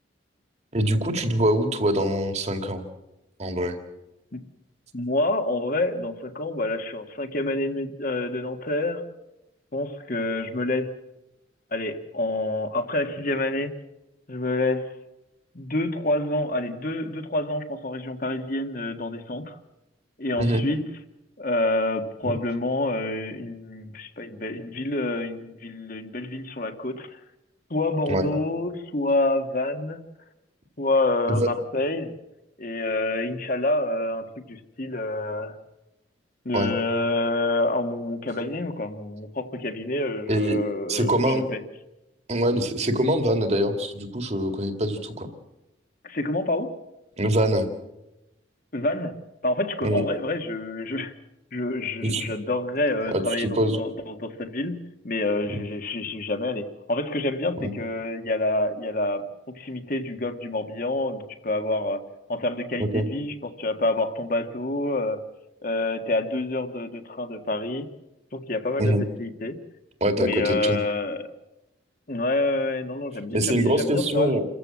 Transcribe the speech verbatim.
Et du coup, tu te vois où, toi, dans cinq ans, en vrai? Moi, en vrai, dans cinq ans, bah là, je suis en cinquième année de, méde- euh, de Nanterre. Je pense que je me laisse, allez, en, après la sixième année, je me laisse deux, trois ans, allez, deux, deux, trois ans, je pense, en région parisienne, euh, dans des centres. Et Mhm. ensuite, euh, probablement, euh, une, je sais pas, une belle, une ville, euh, une ville, une belle ville sur la côte. Soit Ouais. Bordeaux, soit Vannes, soit euh, Va- Marseille. Et euh, Inch'Allah, euh, un truc du style euh, Ouais. le, en mon cabinet, quoi, mon, mon propre cabinet, Et c'est euh, je, je, je comment? fais. Ouais, mais c'est c'est comment Vannes, d'ailleurs? Parce que du coup, je connais pas du tout, quoi. C'est comment, pardon? Vannes. Van? Bah, en fait, je, en vrai, Oui. vrai je, je, je, je- Tu, j'adorerais euh, ah, tu travailler dans, dans, supposes. dans, dans cette ville, mais euh, je je- je suis jamais allé. En fait, ce que j'aime bien, c'est Ouais. que il y a la, il y a la proximité du golfe du Morbihan, donc tu peux avoir, euh, en termes de qualité de Ok. vie, je pense que tu vas pas avoir ton bateau, euh, euh, t'es à deux heures de, de train de Paris, donc il y a pas mal de Mhm. facilités. Ouais, t'es à Mais côté de tout. euh, ouais, ouais, ouais, non, non, j'aime bien, Mais c'est j'aime une bien, grosse j'aime bien ça. question.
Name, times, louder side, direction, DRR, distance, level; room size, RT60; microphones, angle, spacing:
voice 1, 0.7-2.8 3.4-3.8 20.4-20.6 22.2-22.4 28.1-28.3 31.3-31.5 36.5-36.7 40.3-40.6 40.9-41.5 42.3-45.3 47.2-47.7 49.8-50.0 52.0-52.3 53.1-53.8 55.5-55.6 57.6-57.7 62.9-63.1 68.8-69.0 70.0-70.8 73.3-74.4, right 1 dB, 35° right, 6 dB, 2.2 m, -24 dB
voice 2, 4.9-9.1 9.7-10.9 11.7-13.7 14.3-14.9 15.5-19.6 20.2-20.8 21.4-27.2 27.7-30.0 30.8-32.1 32.6-35.6 36.4-41.6 46.0-46.7 48.7-49.1 49.4-51.1 51.5-54.8 55.0-62.0 62.3-65.2 65.6-67.9 68.3-69.6 70.2-71.3 72.1-74.4, left 2 dB, 45° left, 7 dB, 1.7 m, -27 dB
28.0 x 15.0 x 7.4 m, 0.96 s
head